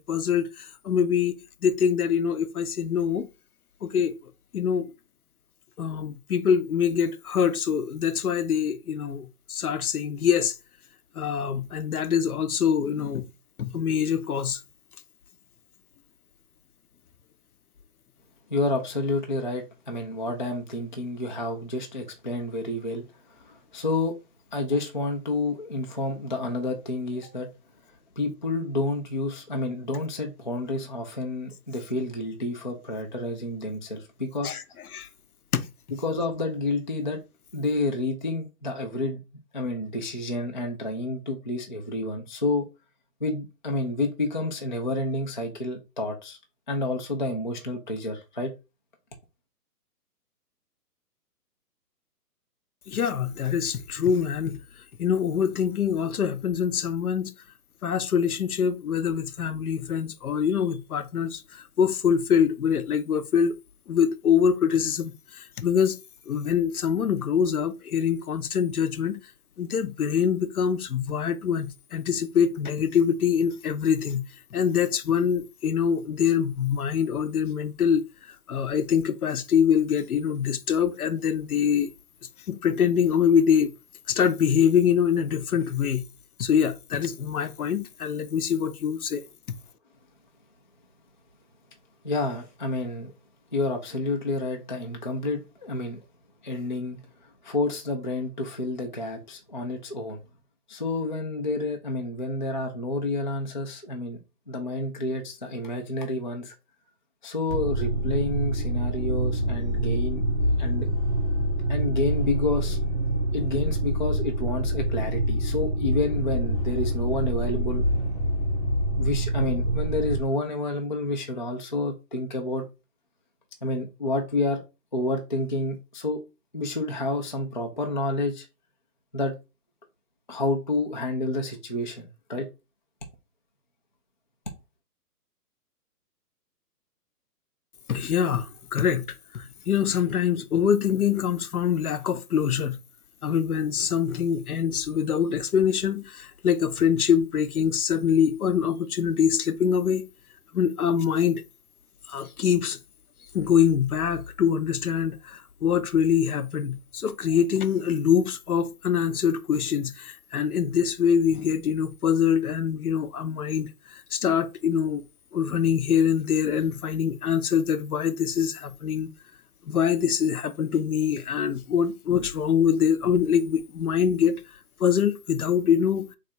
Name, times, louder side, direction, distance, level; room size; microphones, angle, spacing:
voice 1, 0.0-3.3 3.8-4.2 4.5-4.9 5.8-10.6 11.2-13.3 13.6-14.6 34.4-34.6 34.9-35.1 35.5-35.7 52.9-54.6 55.0-57.3 57.8-63.6 63.9-66.0 66.3-69.2 69.6-81.9 82.5-83.7 84.1-86.0 86.4-89.2 137.9-142.8 143.2-150.1 150.5-151.4 152.1-152.8 153.3-165.0 165.3-169.1 169.6-174.4 174.8-176.1, left 8 dB, 65° left, 0.6 m, -24 dB
voice 2, 18.5-23.0 23.3-24.1 24.5-27.5 28.2-34.6 36.0-37.2 37.5-39.2 39.5-42.7 43.2-46.4 46.7-48.5 92.0-93.1 93.5-96.0 96.4-100.2 100.7-104.2 104.5-106.5 107.2-110.3 110.6-110.9 111.7-112.8 113.3-117.9 118.9-122.6 123.6-124.6 124.9-126.2 126.5-128.5 129.1-129.3 130.3-132.5, left 2 dB, 35° left, 0.4 m, -29 dB
sound 1, 107.5-120.2, right 1 dB, 15° left, 0.7 m, -26 dB
3.5 x 2.5 x 4.2 m
figure-of-eight pair, 145°, 48 cm